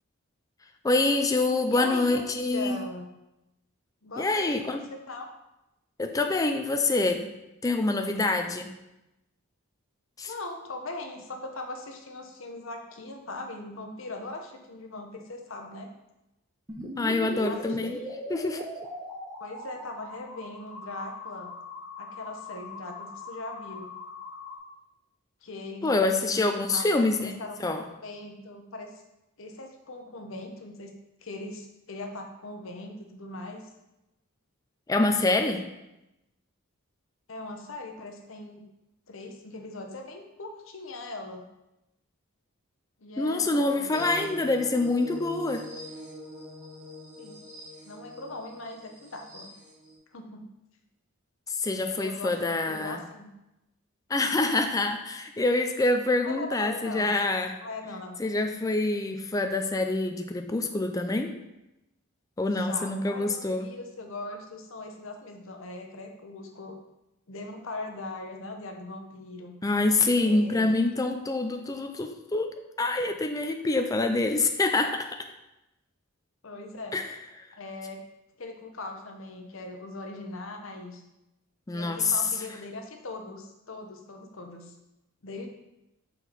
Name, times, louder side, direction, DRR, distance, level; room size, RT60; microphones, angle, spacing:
voice 1, 0.8-2.8 4.2-4.8 6.0-7.3 7.6-8.7 10.2-10.3 17.0-18.0 18.3-18.7 25.8-27.3 27.6-27.8 34.9-35.6 43.2-45.7 51.5-53.0 54.1-57.6 58.2-61.3 62.4-63.7 69.6-75.3 76.9-77.1 81.7-82.1, left 2 dB, 15° left, 6 dB, 0.3 m, -26 dB
voice 2, 1.7-3.1 4.0-5.3 10.3-15.9 17.2-18.1 19.4-21.5 22.0-23.9 25.4-26.4 26.7-28.9 29.4-30.9 31.2-33.6 37.3-38.6 39.1-41.5 43.0-44.4 47.2-47.4 47.9-49.5 50.1-50.5 52.0-53.3 56.3-57.2 57.6-58.2 62.4-63.3 63.6-66.8 67.3-69.5 70.2-70.7 76.4-77.0 77.6-78.0 78.4-81.0 81.7-84.7 85.2-85.5, left 2 dB, 60° left, 4 dB, 0.8 m, -40 dB
sound 1, 16.7-24.6, left 1 dB, 15° right, 1.0 m, -40 dB
sound 2, 43.9-49.9, left 1 dB, 35° right, 2.0 m, -42 dB
6.0 x 4.5 x 3.9 m, 0.93 s
head